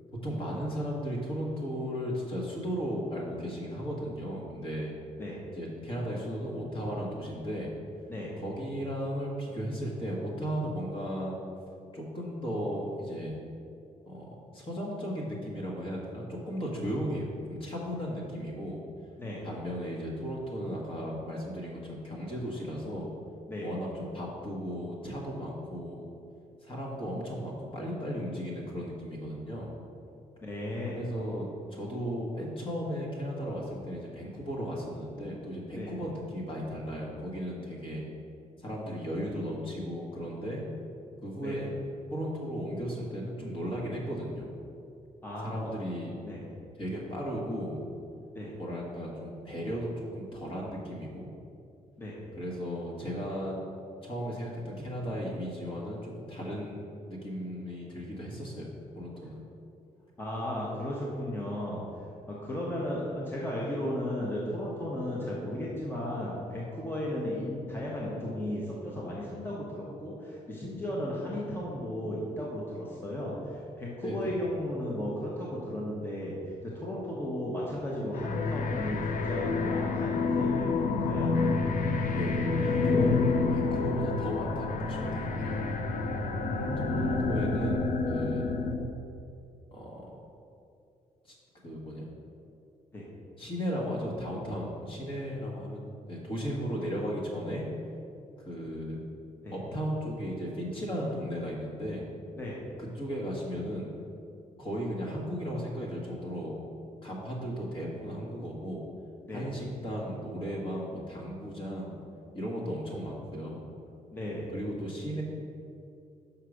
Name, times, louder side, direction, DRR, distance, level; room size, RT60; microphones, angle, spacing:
voice 1, 0.2-4.9 5.5-7.7 8.3-11.4 11.9-13.4 14.1-18.8 19.4-23.1 23.6-26.0 26.6-29.7 30.9-38.1 38.6-40.6 41.2-41.7 42.1-44.5 45.4-46.1 46.7-47.8 48.6-51.3 52.4-53.6 54.0-58.7 58.9-59.4 74.0-74.4 82.1-83.2 83.5-85.6 86.8-88.5 89.7-90.1 91.2-91.3 91.6-92.0 93.4-97.7 98.4-99.0 99.5-102.0 102.8-103.9 104.6-106.5 107.0-108.8 109.3-112.0 112.3-113.6 114.5-115.2, equal, 40° left, -3 dB, 1.6 m, -35 dB
voice 2, 30.4-31.0 35.7-35.9 41.4-41.6 45.2-45.5 46.2-46.4 48.3-48.5 52.0-52.2 60.2-61.8 62.3-76.4 76.6-81.3 86.4-87.2 92.9-93.0 99.4-99.6 102.4-102.6 109.3-109.5 114.1-114.5, left 1 dB, 15° left, -5 dB, 1.0 m, -35 dB
sound 1, 78.1-88.9, left 4 dB, 75° left, 0.6 m, -28 dB
5.7 x 4.8 x 6.3 m, 2.6 s
cardioid pair, 145°, 14 cm